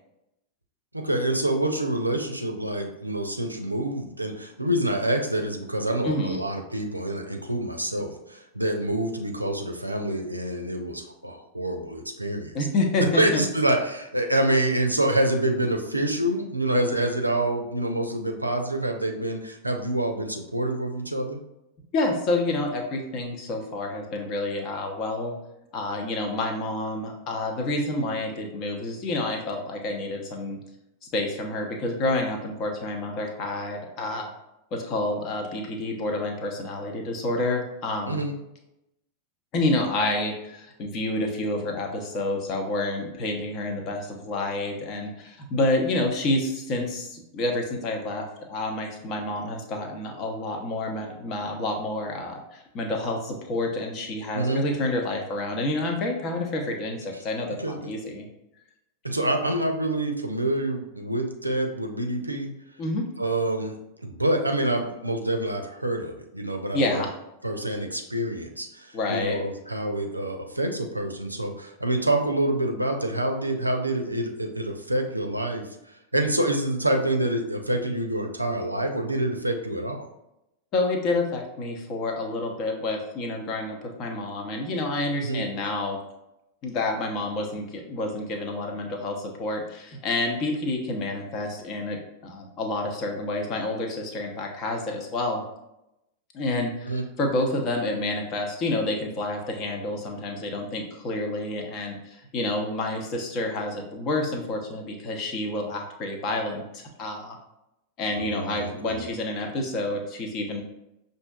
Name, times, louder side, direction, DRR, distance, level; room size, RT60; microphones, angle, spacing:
voice 1, 0.9-12.5 13.0-21.4 38.1-38.3 54.3-54.6 57.6-57.7 59.0-62.5 63.2-67.0 67.4-75.7 76.1-80.1 85.2-85.4 96.8-97.0 108.1-109.1, right 1 dB, 85° right, 3 dB, 0.5 m, -27 dB
voice 2, 6.0-6.4 12.5-13.4 21.9-25.3 25.7-30.6 31.1-34.3 34.7-38.2 39.5-58.3 62.8-63.1 66.7-67.1 68.9-69.4 80.7-86.0 86.6-95.4 96.3-107.4 108.0-110.6, left 2 dB, 35° left, 2 dB, 0.8 m, -29 dB
5.9 x 2.6 x 2.3 m, 0.87 s
figure-of-eight pair, 90°, 0 cm